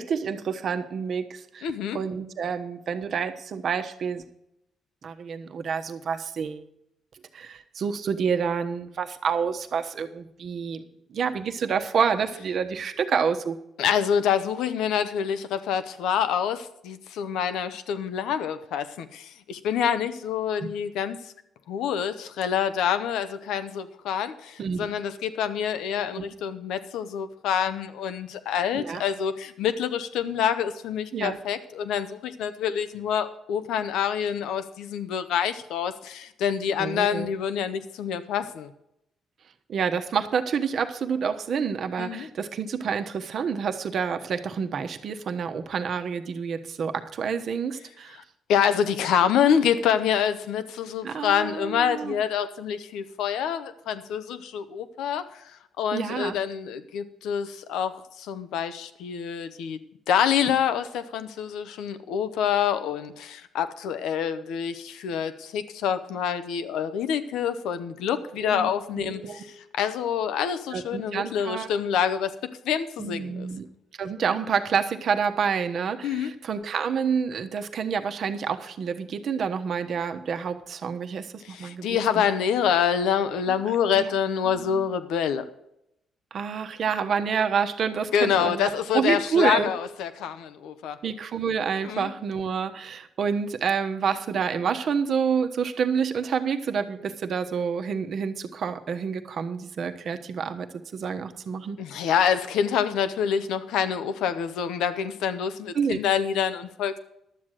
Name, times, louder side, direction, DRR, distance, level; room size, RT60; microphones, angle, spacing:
voice 1, 0.0-1.7 1.9-4.2 5.0-6.6 7.3-10.8 11.1-13.6 24.6-24.9 26.2-26.3 28.7-29.0 31.1-31.4 36.8-37.3 39.7-48.2 51.0-52.1 55.9-56.4 68.4-69.4 70.7-71.7 73.0-73.6 74.0-82.2 83.9-84.1 84.4-84.9 86.3-89.7 91.0-102.0 105.7-106.0, right 6 dB, 60° right, 7 dB, 1.1 m, -28 dB
voice 2, 1.6-2.0 13.8-21.2 21.7-38.7 42.0-42.3 48.5-55.4 55.8-69.5 69.7-72.3 72.6-73.5 76.0-76.3 81.4-85.4 88.1-91.0 91.8-92.1 101.8-107.0, left 8 dB, 85° left, 12 dB, 0.9 m, -26 dB
12.0 x 7.5 x 6.4 m, 0.80 s
cardioid pair, 90°, 0 cm